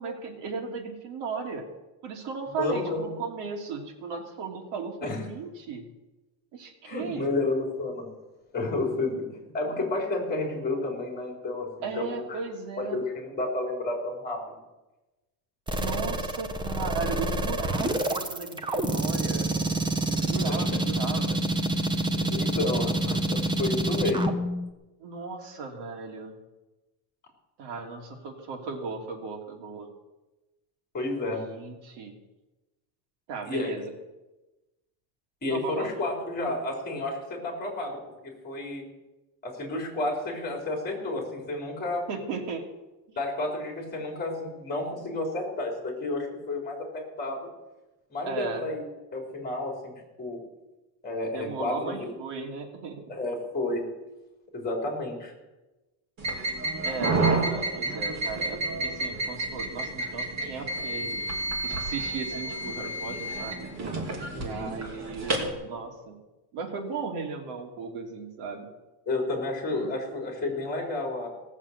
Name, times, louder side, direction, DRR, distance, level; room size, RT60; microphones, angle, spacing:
voice 1, 0.0-1.7 2.0-5.8 6.5-7.3 11.8-13.0 15.7-19.5 20.1-21.4 25.0-26.3 27.6-29.9 31.4-32.2 33.3-33.9 35.5-35.9 42.1-42.7 43.1-43.2 48.2-48.6 51.3-53.0 56.8-61.2 61.6-63.6 64.3-66.2 66.5-68.7 69.7-69.9, right 5 dB, 65° right, 2 dB, 2.7 m, -36 dB
voice 2, 2.5-3.1 5.0-5.2 6.9-8.1 8.5-12.4 12.8-14.6 20.4-20.6 22.1-24.3 30.9-31.4 33.4-33.7 35.4-38.8 39.4-42.1 43.2-47.5 48.1-48.8 49.1-50.4 51.0-52.2 53.1-53.8 54.5-55.3 64.3-64.7 69.1-71.3, left 2 dB, 20° left, 1 dB, 4.0 m, -31 dB
sound 1, 15.7-24.7, right 1 dB, 10° right, 0.8 m, -27 dB
sound 2, 56.2-65.5, right 2 dB, 35° right, 3.1 m, -30 dB
17.5 x 7.3 x 8.1 m, 1.1 s
cardioid pair, 160°, 46 cm